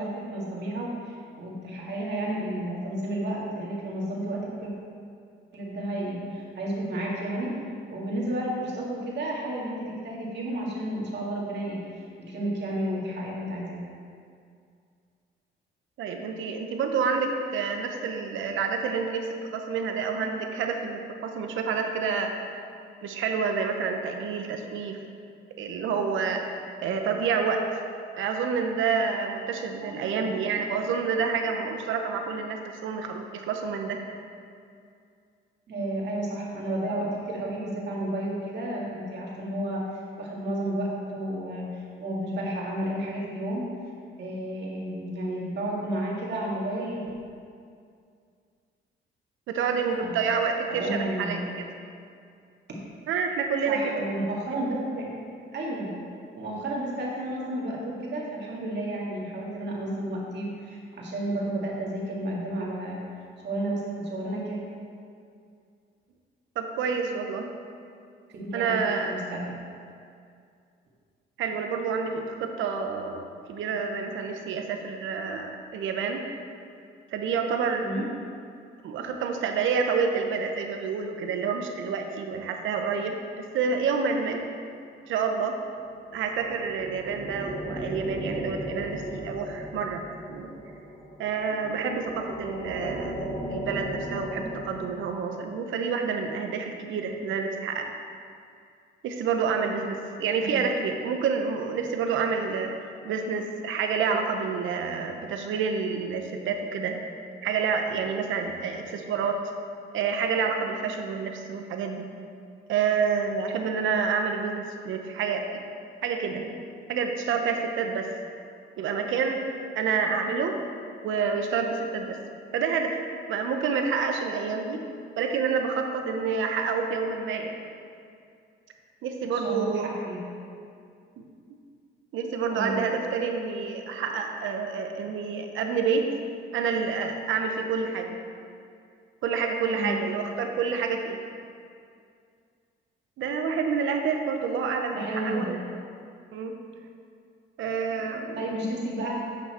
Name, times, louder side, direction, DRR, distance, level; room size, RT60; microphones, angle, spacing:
voice 1, 0.0-4.7 5.5-7.5 7.9-12.0 12.3-13.8 29.8-30.2 35.7-39.8 40.2-43.6 44.2-47.1 49.9-50.1 50.7-51.5 53.7-55.1 55.5-55.9 56.3-63.0 63.4-64.6 68.3-68.7 69.0-69.5 77.8-78.0 100.3-100.6 129.3-130.4 132.5-132.8 139.7-140.0 144.9-145.6 148.3-149.1, right 1 dB, 60° right, -4 dB, 2.0 m, -32 dB
voice 2, 16.0-22.3 23.0-25.0 25.6-27.8 28.2-34.0 49.5-51.4 53.1-53.9 66.6-67.6 68.5-69.1 71.4-76.2 77.1-77.8 78.8-84.4 85.1-85.5 86.1-90.0 90.3-90.5 91.2-93.2 93.5-97.9 99.0-106.9 107.4-109.4 109.9-112.1 112.7-115.6 116.0-116.5 116.9-118.1 118.8-119.4 119.7-120.6 121.0-122.2 122.5-123.0 123.3-124.8 125.2-127.6 129.0-129.9 131.2-131.3 132.1-136.0 136.5-138.2 139.2-141.2 143.2-145.6 146.3-146.5 147.6-148.4, right 5 dB, 80° right, 4 dB, 0.8 m, -28 dB
sound 1, 86.0-94.9, equal, 15° left, 1.9 m, -36 dB
8.3 x 5.6 x 4.4 m, 2.3 s
cardioid pair, 90°, 20 cm